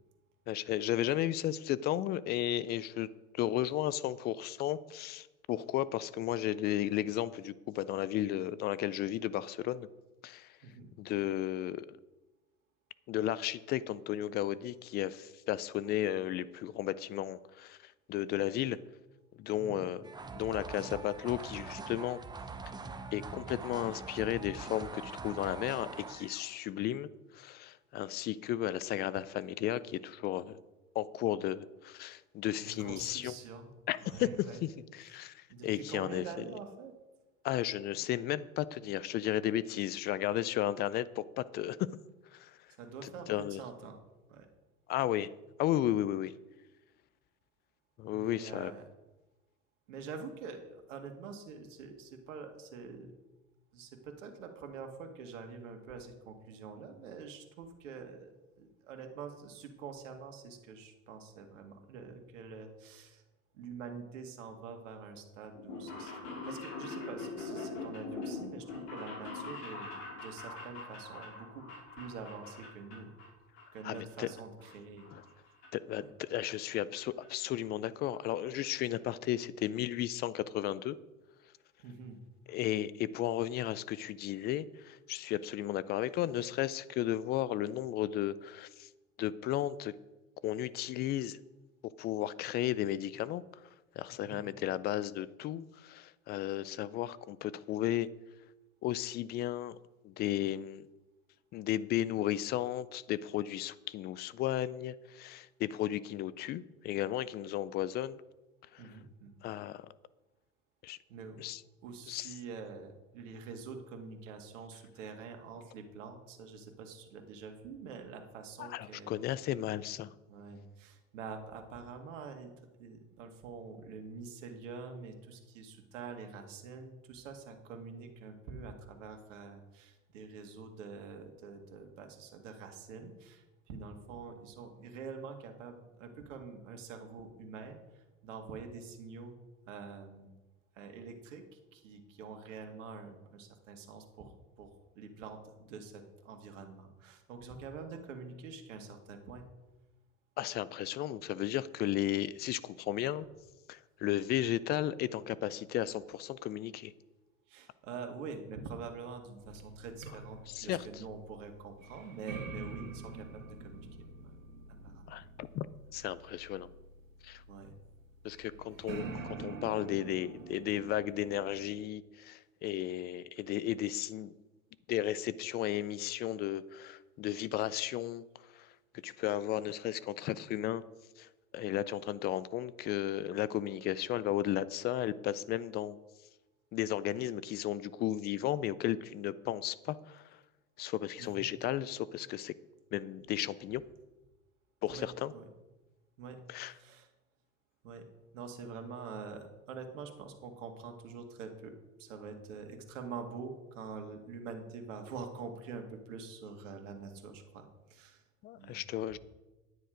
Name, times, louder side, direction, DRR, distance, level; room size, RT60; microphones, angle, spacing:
voice 1, 0.5-3.1 3.3-9.9 10.2-10.5 11.0-12.0 13.1-18.8 19.4-20.0 20.3-22.2 23.1-27.1 27.3-30.6 31.0-33.4 33.9-34.3 34.9-36.2 37.4-41.9 42.3-42.5 43.0-43.6 44.9-45.3 45.6-46.3 48.0-48.7 73.8-74.3 75.1-75.2 75.7-81.0 82.5-88.9 89.2-89.9 90.4-91.4 92.0-93.4 94.0-98.1 98.8-99.8 100.0-100.9 101.5-108.2 108.7-108.8 109.4-109.9 110.8-111.0 111.4-111.6 112.1-112.3 118.6-120.1 150.4-153.3 153.7-156.9 160.5-160.9 165.1-165.7 165.9-166.7 167.2-167.4 168.2-174.3 174.9-178.2 178.5-178.7 179.0-180.8 181.2-181.3 181.5-186.0 186.7-190.3 190.8-192.5 192.9-193.8 194.8-195.3 196.5-196.7 208.4-209.2, left 13 dB, 25° left, 19 dB, 0.4 m, -34 dB
voice 2, 19.5-19.9 32.6-33.7 34.0-34.6 35.0-37.0 42.7-44.0 44.3-44.5 48.1-48.9 49.9-53.1 53.7-63.2 63.5-73.1 73.7-75.1 75.4-75.5 75.9-76.1 81.8-82.2 94.1-94.5 108.8-109.4 111.1-111.5 111.8-119.1 120.3-122.5 122.8-139.4 139.7-140.3 140.7-149.5 157.5-163.9 164.2-164.3 164.7-165.2 165.5-165.6 167.5-167.7 168.5-168.9 191.2-191.5 194.9-195.5 196.2-197.1 197.8-198.1 198.3-201.7 202.0-208.2 208.6-208.8 209.1-209.2, right 5 dB, 70° right, 5 dB, 1.9 m, -46 dB
sound 1, 20.0-26.6, right 4 dB, 10° right, 0.7 m, -44 dB
sound 2, 65.5-73.3 73.6-74.3 74.6-75.7 75.9-76.0 76.9-77.0 77.2-77.3 77.6-77.7 78.0-78.2 78.6-78.7 78.9-79.0, left 3 dB, 60° left, 4.4 m, -43 dB
sound 3, 159.4-171.8, right 4 dB, 85° right, 1.7 m, -46 dB
9.9 x 9.5 x 5.0 m, 1.1 s
hypercardioid pair, 100°, 39 cm